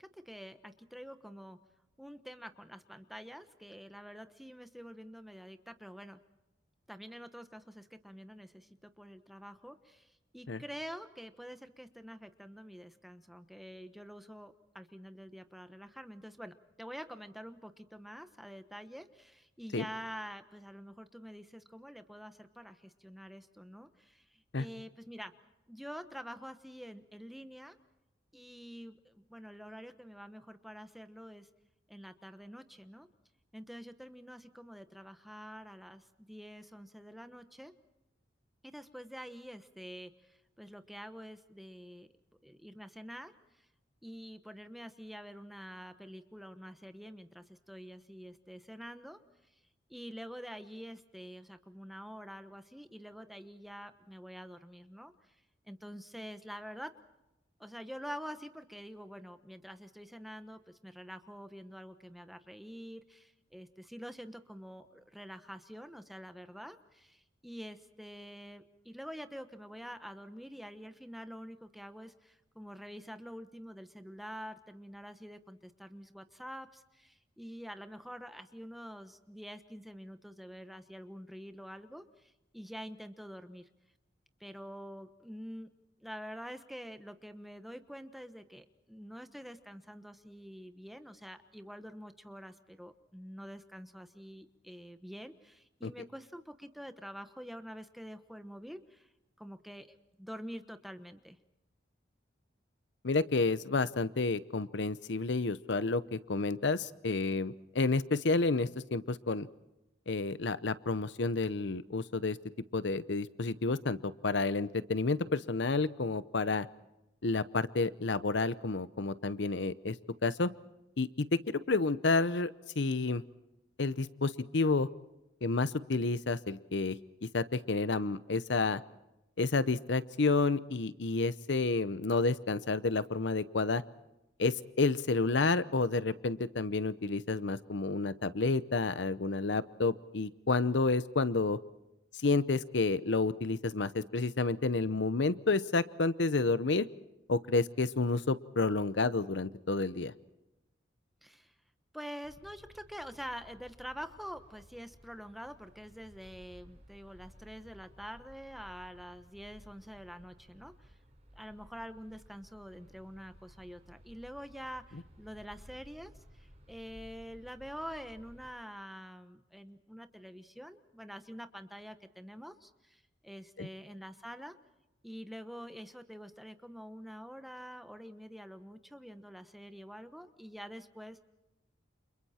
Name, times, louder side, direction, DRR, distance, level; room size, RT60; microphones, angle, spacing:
voice 1, 0.0-1.6 2.0-6.2 6.9-25.3 25.7-27.8 28.3-31.5 31.9-33.1 33.5-37.7 38.6-42.1 42.4-43.3 44.0-49.2 49.9-55.1 55.6-56.9 57.6-83.7 84.4-85.7 86.0-99.1 99.4-101.4 151.2-151.5 151.9-160.9 161.3-174.5 175.0-181.2, equal, ahead, 8 dB, 1.1 m, -47 dB
voice 2, 103.0-109.5 110.1-112.4 112.7-116.7 117.2-119.9 120.2-120.5 121.0-121.3 121.7-123.2 123.8-124.9 125.4-127.0 127.3-128.8 129.4-133.8 134.4-141.6 142.2-146.9 147.3-150.1 173.6-173.7, left 3 dB, 70° left, 16 dB, 0.8 m, -30 dB
sound 1, 152.2-168.5, equal, 40° right, 4.0 m, -58 dB
30.0 x 28.0 x 4.3 m, 0.94 s
head